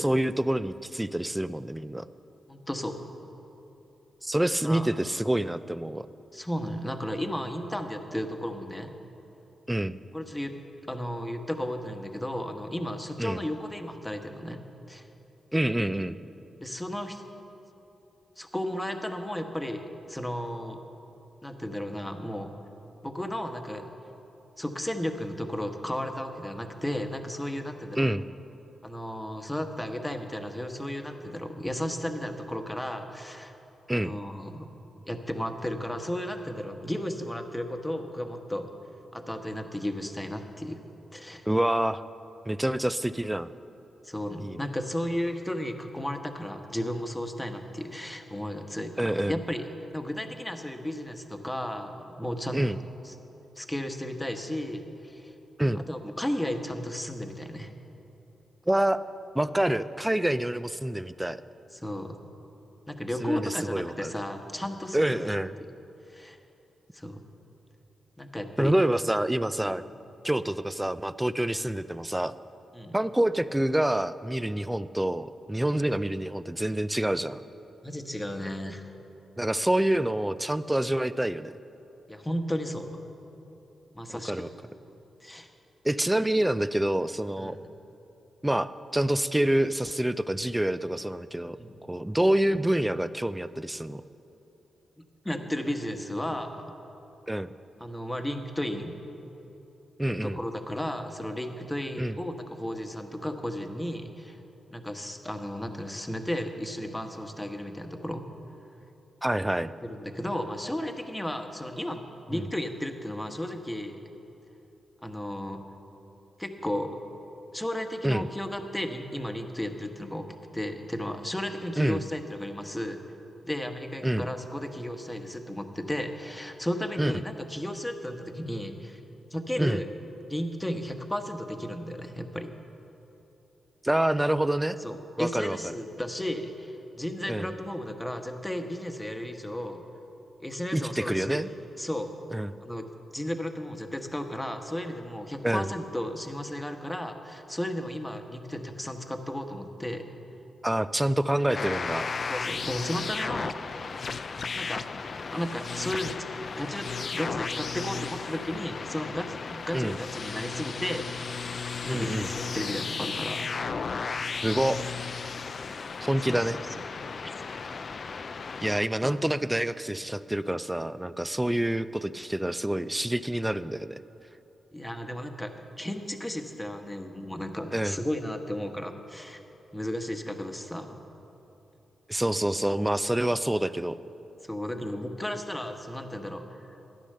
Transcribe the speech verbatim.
そういうところに行き着いたりするもんね、みんな。ほんとそう。それす見ててすごいなって思うわ。そうなのよ。だから今、インターンでやってるところもね、うん。これちょっと言っあの言ったか覚えてないんだけど、あの今、所長の横で今働いてるのね。うんうんうん。で、その人、そこをもらえたのも、やっぱり、その、なんて言うんだろうな、もう、僕の、なんか、即戦力のところを買われたわけではなくて、なんかそういう、なんて言うんだろう、うん。あのー育ってあげたいみたいな、そういう、そういうなんて言うんだろう、優しさみたいなところから、あうん。のーやってもらってるから、そういう、なんて言うんだろう、ギブしてもらってることを僕がもっと後々になってギブしたいなっていう。うわー、めちゃめちゃ素敵じゃん。そう、いいね。なんかそういう人に囲まれたから自分もそうしたいなっていう思いが強いかうんな。やっぱり、でも具体的にはそういうビジネスとか、もうちゃんとうん。ススケールしてみたいし、うん。うん。あとはもう海外ちゃんと住んでみたいね。わ、わかる。海外に俺も住んでみたい。そう。なんか旅それはね、行とかじゃなくすごいわかる。てさ、ちゃんとうん住んでみたいっていう。うん。そう。なんかやっぱり、例えばさ、今さ、京都とかさ、まあ東京に住んでてもさ、うん。観光客が見る日本と日本人が見る日本って全然違うじゃん。マジ違うね。だからそういうのをちゃんと味わいたいよね。いや、本当にそう。まさわしく。かるわかる。え、ちなみになんだけど、その、うん。まあ、ちゃんとスケールさせるとか事業やるとかそうなんだけど、うん。こう、どういう分野が興味あったりするの？やってるビジネスは、うん。あの、まあ、リンクトインうんのところだから、そのリンクトうん。インをなんか法人さんとか個人に、なんかす、あの、なんていうの、進めて一緒に伴走してあげるみたいなところはいはい。やってるんだけど、まあ、将来的には、その今、リンクトインやってるっていうのは正直、あの、結構、将来的な目うん。標があって、リ今、リンクトインやってるっていうのが大きくて、っていうのは、将来的に起業したいっうん。ていうのがあります。で、アメリカ行くからうん。そこで起業したいですって思ってて、そのためになんうん。か起業するってなった時に、かけうん。るリンクトインがひゃくパーセントできるんだよね、やっぱり。ああ、なるほどね。そう。わかるわか エスエヌエス る。だし、人材プラットうん。フォームだから、絶対ビジネスをやる以上、エスエヌエス も生きてそうだし、くるよね。うん。そう。あの、人材プラットフォームも絶対使うから、そういう意味でもうん。ひゃくパーセント親和性があるから、そういう意味でも今、リンクトインたくさん使っとこうと思って、ああ、ちゃんと考えてるんだ。そうそう。だからそのための、なんか、あなんか、そういうのガチガチで使っていこうと思った時に、そのガチ、ガチがガうん。チになりすぎて、うんうビジネスやってるみたいなとこあるから、ん。すご。本気そうだね。そうそう。いや、今なんとなく大学生しちゃってるからさ、なんかそういうこと聞けたらすごい刺激になるんだよね。いやーでもなんか、建築士って言ったらね、もうなんか、すうん。ごいなって思うから、難しい資格だしさ。そうそうそう。まあ、それはそうだけど。そう、だけど僕からしたら、そうなんて言うんだろう。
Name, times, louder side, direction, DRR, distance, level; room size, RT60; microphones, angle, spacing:
voice 1, 0.0-2.0 4.2-6.1 9.7-10.0 13.2-13.4 15.5-16.1 28.0-28.2 33.9-34.1 41.5-42.0 42.5-43.5 44.4-44.6 49.0-49.4 52.5-52.8 55.6-55.8 58.7-59.0 59.3-61.4 63.2-64.1 64.9-65.5 68.6-69.8 70.2-72.3 72.9-77.4 79.4-81.5 84.2-84.5 85.8-87.6 88.4-94.0 97.3-97.5 100.0-100.4 102.0-102.2 109.2-109.7 112.3-112.4 118.0-118.3 121.8-122.0 124.0-124.3 127.0-127.1 129.6-129.8 133.8-134.8 135.2-135.6 137.3-137.5 140.7-141.5 142.3-142.5 145.4-145.7 150.6-152.1 159.7-160.0 161.9-162.3 164.4-164.8 166.0-166.6 168.6-174.0 177.7-178.0 182.1-184.0, right 1 dB, 10° right, 14 dB, 0.4 m, -27 dB
voice 2, 2.5-3.0 4.6-4.9 6.3-8.9 10.1-10.5 10.9-14.6 14.9-15.1 16.6-17.2 18.4-20.8 21.4-22.5 23.0-23.9 24.6-28.1 28.8-33.5 33.9-34.7 35.1-38.7 39.1-40.8 41.1-41.4 44.0-49.6 49.9-52.6 53.0-53.1 53.6-55.3 55.7-57.7 61.7-62.2 62.9-65.2 66.1-66.4 66.9-67.2 68.2-68.8 69.6-69.7 72.7-72.9 77.8-78.9 82.1-82.9 83.9-84.3 85.2-85.5 87.4-87.6 91.6-91.8 95.2-96.6 97.8-98.9 100.0-104.4 104.7-108.3 109.8-112.0 112.3-114.0 115.0-115.6 116.4-117.0 117.5-120.3 120.5-123.0 123.4-129.0 129.3-129.9 130.3-132.5 134.8-139.8 140.4-141.4 141.8-142.1 142.6-142.9 143.1-150.2 152.3-153.6 154.5-154.8 155.3-156.2 156.6-156.9 157.1-161.2 161.8-163.8 166.2-166.5 167.2-167.3 169.0-169.2 174.7-179.4 179.7-181.0 184.4-186.7, left 1 dB, 10° left, 5 dB, 1.1 m, -34 dB
sound 1, 151.5-168.9, left 5 dB, 55° left, 0.4 m, -34 dB
13.5 x 10.0 x 6.6 m, 3.0 s
cardioid pair, 65°, 0 cm